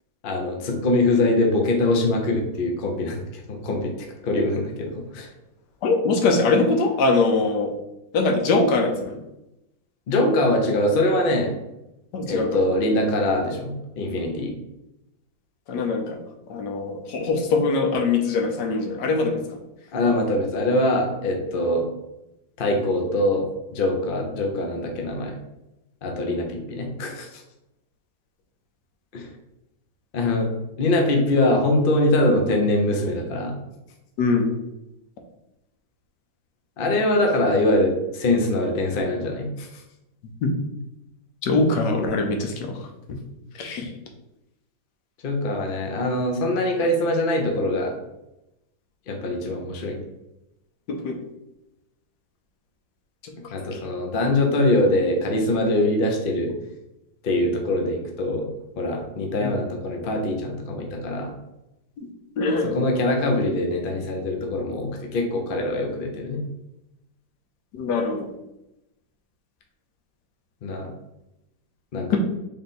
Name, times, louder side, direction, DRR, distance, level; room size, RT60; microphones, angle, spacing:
voice 1, 0.2-5.3 10.1-11.5 12.3-14.5 19.9-21.9 22.6-23.5 23.7-25.4 26.0-27.4 29.1-29.3 30.1-30.5 30.8-33.5 36.8-39.7 45.2-47.9 49.1-50.0 53.5-56.5 57.2-58.5 58.8-61.3 62.6-66.4 70.6-70.9 71.9-72.2, left 1 dB, 55° left, 1 dB, 0.6 m, -23 dB
voice 2, 5.8-7.7 8.1-9.2 12.1-12.5 15.7-16.2 16.5-19.4 34.2-34.5 41.4-42.7 43.6-43.9 50.9-51.1 59.4-59.5 62.0-62.1 62.4-62.8 67.7-68.3, left 3 dB, 75° left, 2 dB, 1.3 m, -22 dB
3.6 x 3.3 x 4.1 m, 0.91 s
omnidirectional pair, 1.9 m